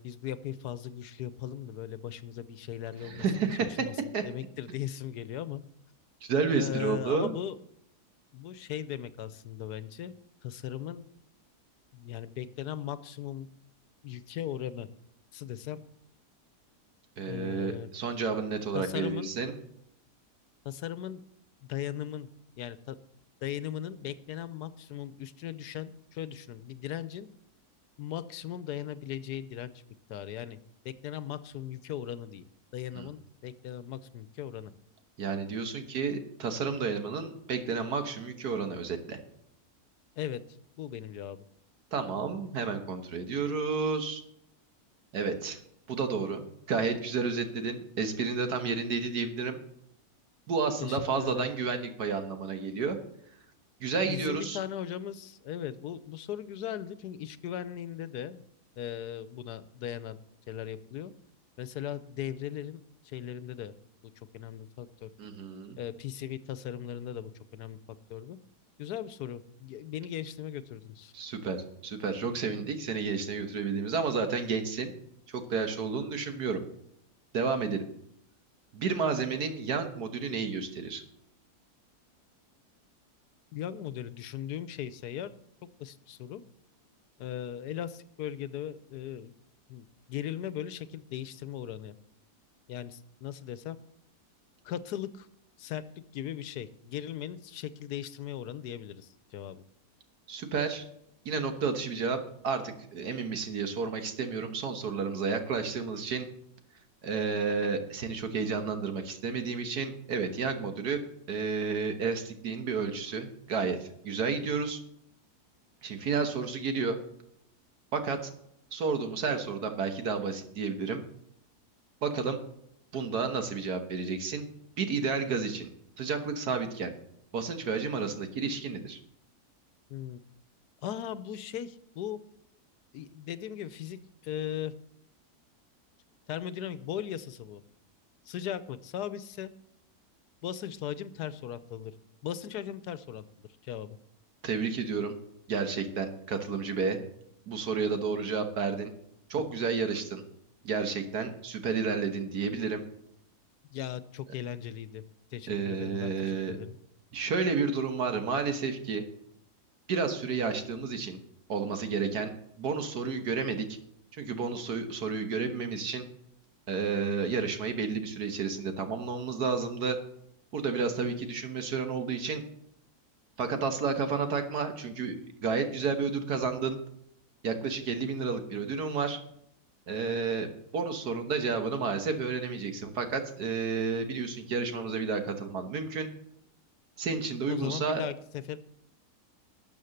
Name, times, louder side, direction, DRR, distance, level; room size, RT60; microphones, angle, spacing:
voice 1, 0.0-3.3 3.8-4.0 4.2-5.6 6.6-7.6 8.3-10.1 10.4-11.0 11.9-13.5 14.0-14.9 15.3-15.8 17.3-17.9 18.7-19.3 20.6-21.2 21.7-22.3 22.6-23.0 23.4-27.3 28.0-29.7 30.1-30.6 30.8-32.5 32.7-34.7 40.2-40.4 40.8-41.4 50.8-51.5 54.1-58.4 58.8-60.2 60.5-61.1 61.6-63.7 64.3-65.1 65.8-67.8 68.1-68.4 68.8-71.1 83.5-85.3 85.8-86.4 87.2-89.3 89.7-91.9 92.7-93.8 94.6-95.3 95.6-95.8 96.1-99.6 129.9-130.2 130.8-132.2 132.9-134.7 136.3-137.6 138.3-139.5 140.4-141.9 142.2-144.0 153.7-155.0 155.3-156.8 187.5-188.6, left 10 dB, 80° left, 15 dB, 1.2 m, -38 dB
voice 2, 3.0-3.7 4.1-4.2 6.2-7.3 17.2-19.5 32.9-33.1 35.2-39.2 41.9-44.2 45.1-45.6 45.9-49.6 50.5-53.0 53.8-54.6 65.2-65.8 71.1-74.9 75.3-76.6 77.3-77.8 78.7-81.0 100.3-100.8 101.3-102.2 102.4-106.3 107.0-111.0 111.3-114.8 115.8-117.0 117.9-118.3 118.7-121.0 122.0-122.4 122.9-124.5 124.8-125.7 126.0-126.9 127.3-129.0 144.4-145.1 145.5-147.0 147.5-148.9 149.3-150.2 150.6-152.8 155.5-156.6 157.1-159.0 159.9-161.2 161.5-163.7 164.2-166.0 166.7-170.0 170.5-172.4 173.4-175.2 175.4-176.8 177.4-179.2 179.9-180.5 180.7-186.1 187.0-188.0, right 5 dB, 75° right, 7 dB, 1.8 m, -31 dB
12.5 x 7.0 x 6.5 m, 0.73 s
omnidirectional pair, 1.7 m